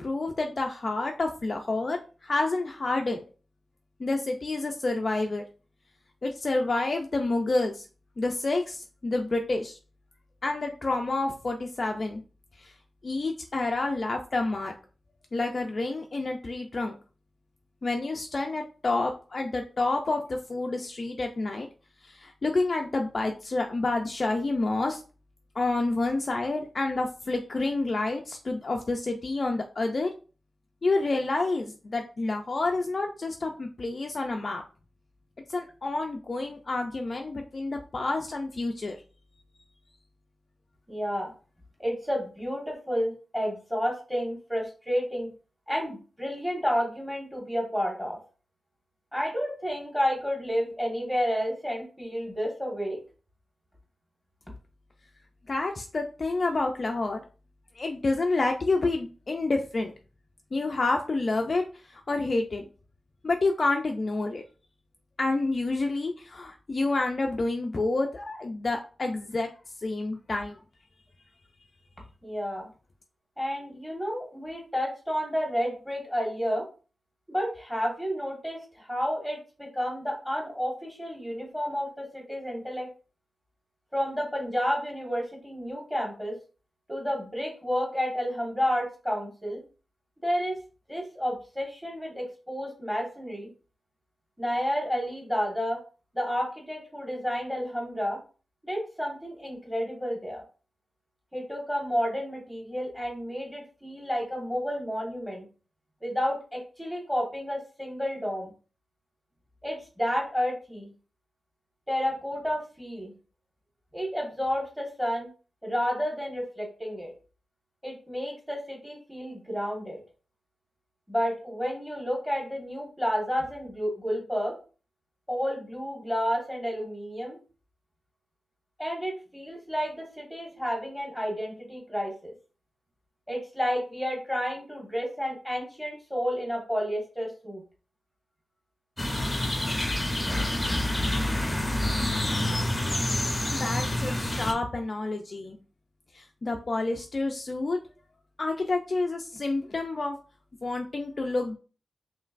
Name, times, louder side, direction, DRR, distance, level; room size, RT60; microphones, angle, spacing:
voice 1, 0.0-3.2 4.0-5.4 6.2-7.9 8.2-9.8 10.4-12.2 12.6-12.7 13.0-14.7 15.3-16.9 17.8-21.7 22.0-25.0 25.6-30.1 30.8-34.6 35.5-39.0 55.5-57.2 57.8-59.9 60.5-62.7 63.2-64.4 65.2-69.5 69.8-70.6 143.5-145.6 146.1-147.8 148.4-150.2 150.6-151.6, left 2 dB, 35° left, 3 dB, 0.4 m, -29 dB
voice 2, 40.9-41.3 41.8-45.3 45.7-48.2 49.1-53.0 72.2-72.7 73.4-76.7 77.3-82.9 83.9-86.4 86.9-89.6 90.2-90.6 90.9-93.5 94.4-95.8 96.1-98.2 98.6-100.4 101.3-105.5 106.0-108.5 109.6-110.9 111.9-113.1 113.9-115.3 115.6-117.1 117.8-120.0 121.1-124.6 125.3-127.4 128.8-132.3 133.3-137.6, equal, 5° right, -1 dB, 1.4 m, -31 dB
sound 1, 139.0-144.5, left 1 dB, 15° left, 0.7 m, -27 dB
5.1 x 3.1 x 2.5 m, 0.36 s
wide cardioid pair, 170°, 0 cm